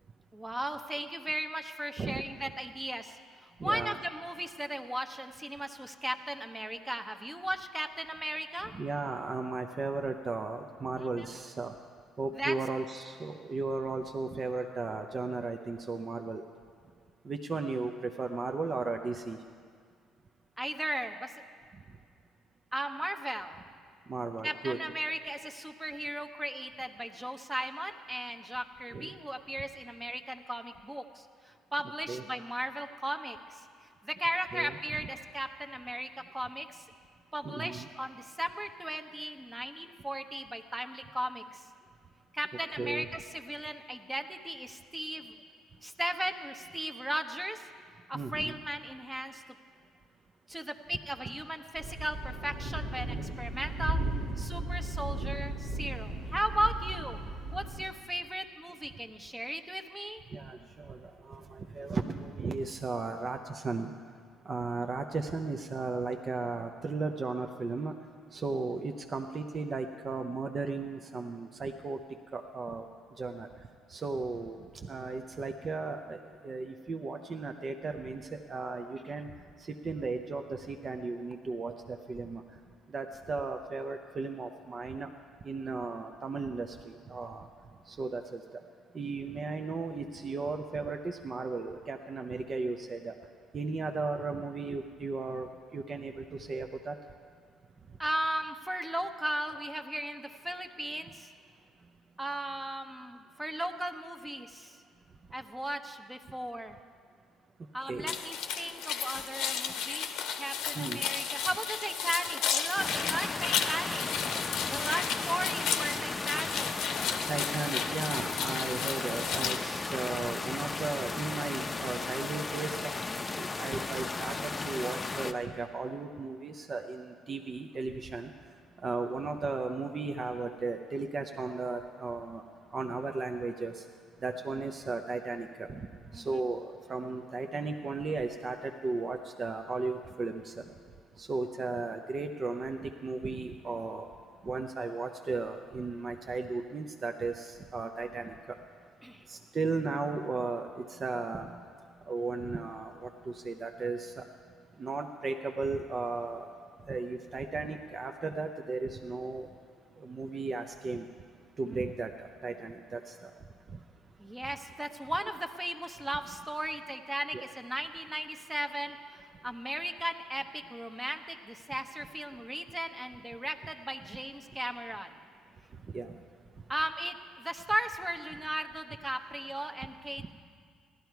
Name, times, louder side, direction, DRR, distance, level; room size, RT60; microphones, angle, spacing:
voice 1, 0.3-8.7 11.0-11.1 12.4-12.5 20.6-21.3 22.7-23.6 24.4-33.6 34.0-36.8 37.3-41.6 42.3-45.3 45.8-47.6 48.1-49.4 50.5-54.0 54.4-57.2 57.5-60.2 98.0-101.3 102.2-104.8 105.3-106.8 107.7-114.1 114.7-117.2 136.1-136.4 149.0-149.2 161.7-161.8 164.2-175.1 176.7-180.3, right 1 dB, 15° right, 6 dB, 0.9 m, -36 dB
voice 2, 3.6-4.0 8.7-11.7 12.2-16.4 17.3-19.4 24.1-24.8 28.9-29.1 32.1-32.2 34.5-34.8 37.4-37.9 42.8-43.1 48.1-48.6 60.3-60.6 60.9-61.0 61.3-63.9 64.5-67.9 68.3-72.0 72.3-72.8 73.2-73.5 73.9-74.6 74.9-79.3 79.8-82.4 82.9-85.1 85.4-87.5 87.9-88.4 88.9-93.1 93.5-95.5 95.7-97.0 107.9-108.1 110.8-111.0 117.3-122.8 123.4-128.3 128.8-132.4 132.7-133.7 134.2-135.8 136.1-136.6 136.9-140.6 141.2-144.0 144.5-148.3 149.3-151.5 152.1-153.1 153.4-154.2 154.8-156.4 156.9-159.5 160.0-161.1 161.6-163.3 167.3-167.4 175.9-176.1, right 3 dB, 40° right, 5 dB, 0.7 m, -35 dB
Thunder, 51.8-57.8, right 1 dB, 65° right, 2.0 m, -35 dB
sound 1, 108.1-119.6, left 7 dB, 75° left, 0.8 m, -33 dB
sound 2, 112.8-125.3, left 3 dB, 30° left, 0.6 m, -35 dB
15.5 x 12.0 x 4.6 m, 2.1 s
supercardioid pair, 70°, 0 cm